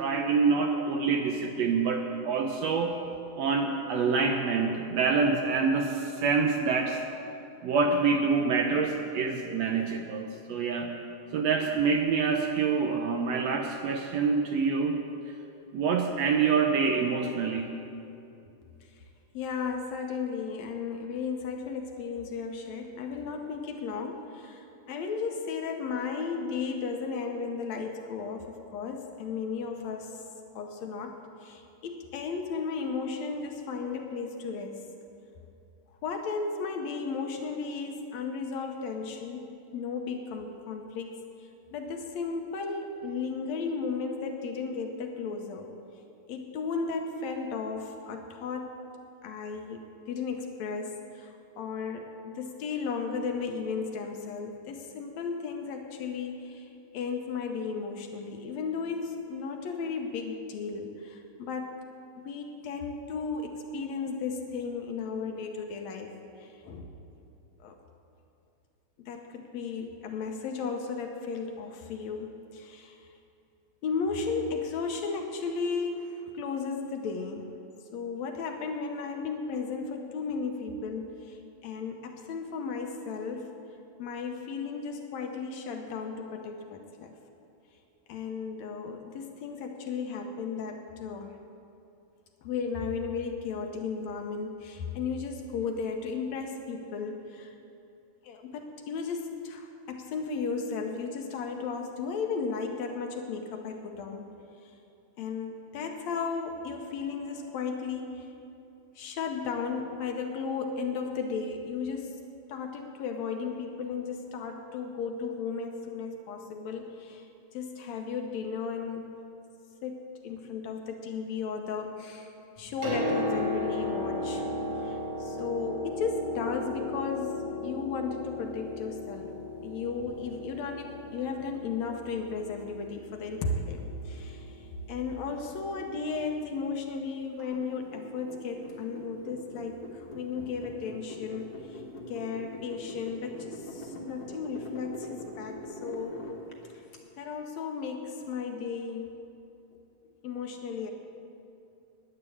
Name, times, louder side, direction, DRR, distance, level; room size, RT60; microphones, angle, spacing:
voice 1, 0.0-3.0 3.4-7.0 7.6-10.9 11.3-15.0 15.7-17.7, right 5 dB, 75° right, 3 dB, 1.6 m, -26 dB
voice 2, 19.3-30.2 30.6-34.8 36.0-45.7 46.3-48.8 49.2-61.8 62.2-66.1 66.4-67.0 67.6-67.8 69.0-73.1 73.8-77.6 77.9-83.6 84.0-87.2 88.1-91.4 92.4-97.6 98.2-104.3 104.6-104.7 105.2-108.3 109.0-119.1 119.8-124.5 124.8-129.3 129.6-141.8 142.1-146.2 146.7-146.8 147.2-149.1 150.2-150.9, left 5 dB, 70° left, 4 dB, 1.9 m, -35 dB
Piano, 122.6-136.3 137.4-137.5, left 2 dB, 55° right, 4.2 m, -36 dB
sound 1, 137.5-147.0, left 1 dB, 40° left, 1.4 m, -43 dB
10.5 x 8.0 x 9.7 m, 2.7 s
omnidirectional pair, 3.6 m